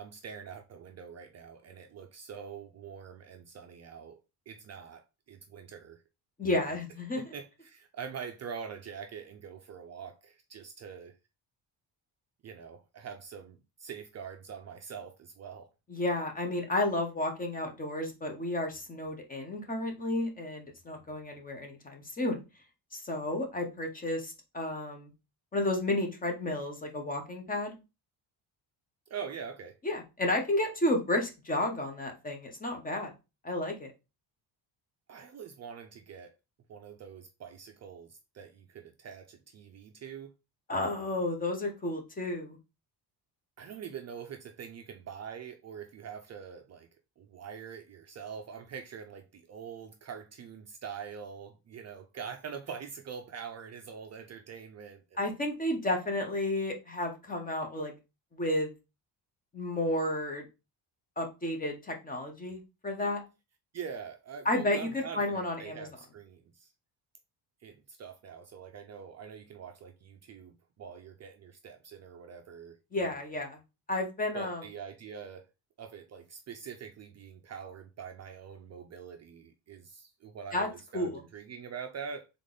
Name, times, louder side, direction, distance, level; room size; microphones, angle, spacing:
voice 1, 0.0-4.2 4.5-6.0 6.6-6.8 7.1-11.2 12.4-15.7 29.1-29.8 35.1-36.3 36.7-40.3 43.6-46.9 47.2-55.0 63.7-66.7 67.6-72.8 74.3-75.5 75.8-82.3, right 7 dB, 40° right, 0.4 m, -44 dB
voice 2, 6.4-7.3 15.9-22.4 22.9-25.1 25.5-27.7 29.8-33.1 33.4-33.9 40.7-42.6 55.2-57.9 58.3-58.7 59.5-60.5 61.2-63.2 64.4-65.9 72.9-73.6 73.9-74.6 80.5-80.7 80.9-81.2, left 1 dB, 20° left, 0.8 m, -32 dB
3.7 x 3.6 x 3.8 m
cardioid pair, 170°, 45 cm